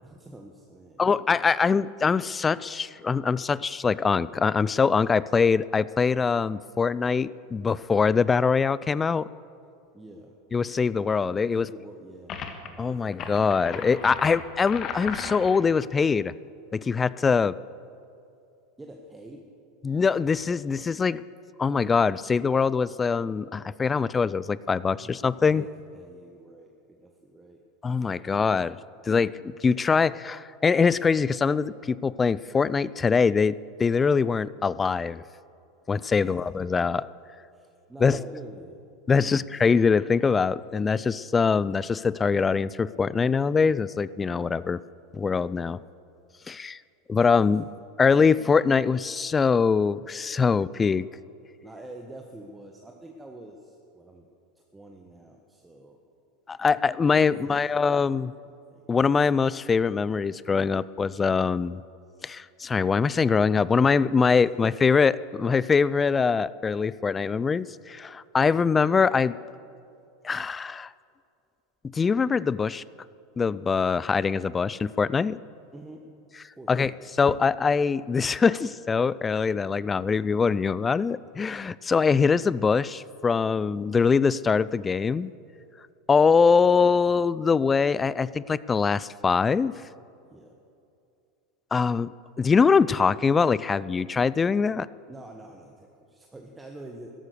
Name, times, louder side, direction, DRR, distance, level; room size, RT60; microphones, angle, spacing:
voice 1, 0.0-1.1 9.9-10.3 11.5-12.4 12.7-13.1 18.8-19.4 24.9-25.7 25.9-27.6 37.5-38.8 39.2-39.5 51.6-54.3 54.7-56.0 57.3-57.8 58.7-58.8 60.6-60.7 64.4-64.5 75.7-76.0 76.5-77.1 90.3-90.6 95.1-97.1, right 1 dB, 10° right, 2 dB, 1.3 m, -46 dB
voice 2, 1.0-9.3 10.5-11.7 12.8-16.3 16.7-17.5 19.8-21.2 21.6-25.7 27.8-28.8 29.1-35.2 35.9-37.1 38.0-38.2 39.1-44.8 45.1-45.8 46.5-46.8 47.1-47.7 48.0-51.1 56.5-58.3 58.9-61.8 62.2-69.4 70.2-70.9 71.9-72.8 73.4-75.4 76.7-76.9 77.2-85.3 86.1-89.8 91.7-92.1 92.4-94.9, left 5 dB, 20° left, 19 dB, 0.3 m, -23 dB
sound 1, 12.3-12.7 13.1-15.6, left 6 dB, 40° left, 1.5 m, -35 dB
13.5 x 11.5 x 6.7 m, 2.6 s
hypercardioid pair, 90°, 0 cm